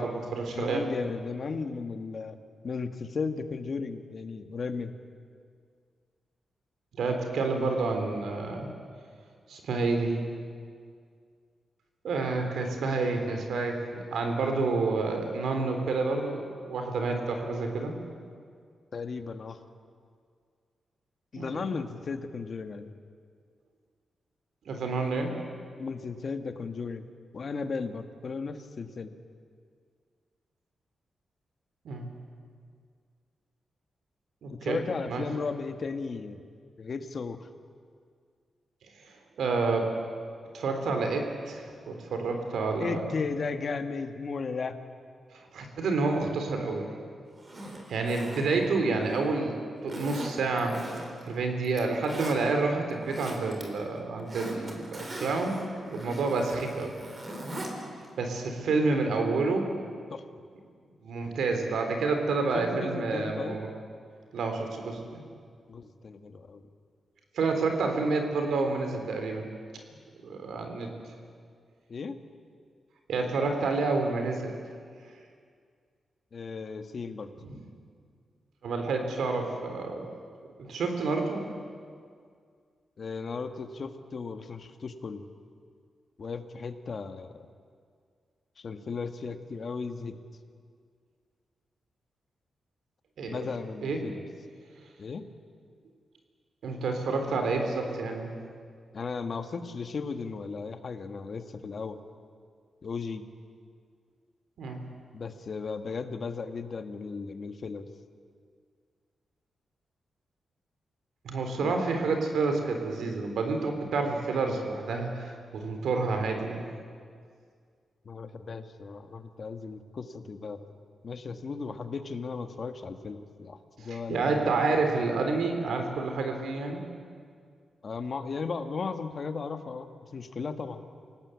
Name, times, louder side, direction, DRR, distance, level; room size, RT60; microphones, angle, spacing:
voice 1, 0.0-0.9 7.0-8.7 9.5-10.2 12.0-17.9 21.3-21.7 24.7-25.3 31.8-32.1 34.4-34.8 35.1-35.2 39.1-39.9 40.5-43.1 45.3-46.9 47.9-50.8 51.2-55.6 55.9-56.9 58.2-59.7 61.0-63.7 64.3-65.2 67.3-69.5 70.2-70.9 73.1-74.5 77.4-77.6 78.6-80.0 80.6-81.4 93.2-93.5 93.8-94.0 96.6-98.3 104.6-104.8 111.2-116.6 123.8-126.8, right 3 dB, 90° right, 4 dB, 3.7 m, -29 dB
voice 2, 0.5-2.4 2.6-4.9 18.9-19.6 21.3-22.9 25.8-27.1 27.3-29.1 34.5-36.4 36.8-37.5 42.8-44.8 60.1-60.2 62.5-63.6 65.7-66.6 71.9-72.2 76.3-77.3 83.0-85.3 86.2-87.5 88.6-90.2 93.3-94.3 95.0-95.2 98.9-102.0 102.8-103.2 105.1-107.9 111.6-111.8 118.0-120.6 121.0-124.9 127.8-130.8, left 4 dB, 45° left, 8 dB, 1.4 m, -35 dB
Zipper (clothing), 47.4-49.3 49.9-51.3 51.6-52.4 52.9-53.6 53.9-57.7 58.0-58.1, right 1 dB, 30° right, 3.9 m, -40 dB
27.5 x 18.0 x 8.3 m, 2.1 s
wide cardioid pair, 135°, 0 cm